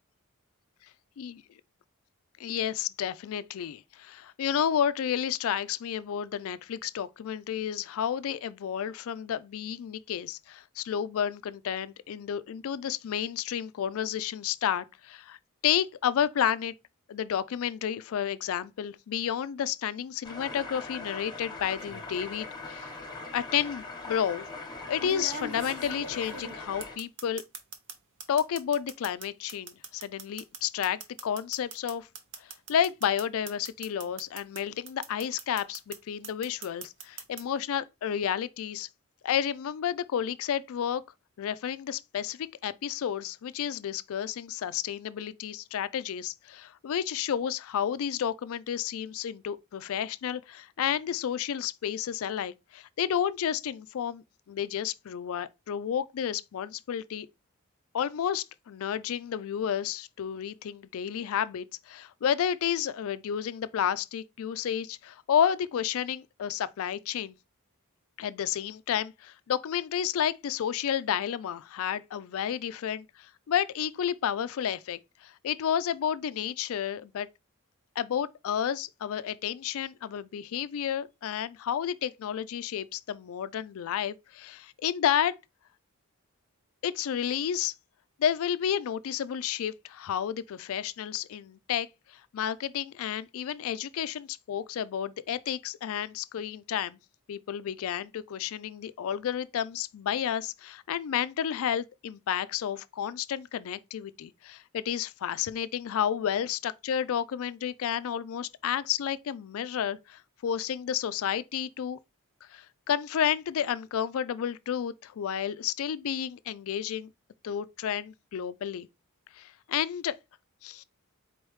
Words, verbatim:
Y- yes, definitely. You know what really strikes me about the Netflix documentary is how they evolved from the being Nikkei's slow burn content in the, into this mainstream conversation start. Take Our Planet, the documentary, for example, beyond the stunning cinematography narrated by the David Attenborough. It is fundamentally changing how people talk about the climate change, suddenly abstract the concepts of like biodiversity loss and melting the ice caps between the visuals, emotional realities. I remember the colleagues at work referring the specific episodes which is discussing sustainability strategies, which shows how these documentaries seems into professional and the social spaces alike. They don't just inform, they just provi- provoke the responsibility, almost nudging the viewers to rethink daily habits, whether it is reducing the plastic usage or the questioning a supply chain. At the same time, documentaries like The Social Dilemma had a very different but equally powerful effect. It was about the nature, but about us, our attention, our behavior, and how the technology shapes the modern life. In that its release, there will be a noticeable shift how the professionals in tech, marketing, and even education spoke about the ethics and screen time. People began to questioning the algorithms, bias, and mental health impacts of constant connectivity. It is fascinating how well structured documentary can almost act like a mirror, forcing the society to confront the uncomfortable truth while still being engaging through trend globally. And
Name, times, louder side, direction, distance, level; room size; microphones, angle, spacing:
voice 1, 2.4-15.4 15.6-16.7 17.1-23.0 23.3-24.5 24.9-27.4 28.3-32.1 32.4-38.9 39.2-41.0 41.4-57.3 57.9-67.4 68.2-77.3 78.0-85.3 86.8-87.7 88.2-97.0 97.3-112.0 112.5-117.1 117.4-118.9 119.3-120.1 120.6-120.8, left 9 dB, 70° left, 0.3 m, -31 dB
sound 1, 20.2-27.0, left 3 dB, 20° left, 1.0 m, -41 dB
sound 2, 21.8-22.1 23.3-23.4 25.0-27.9 28.2-34.6 34.9-36.0 36.2-37.4, right 4 dB, 60° right, 0.8 m, -42 dB
4.4 x 3.2 x 3.1 m
head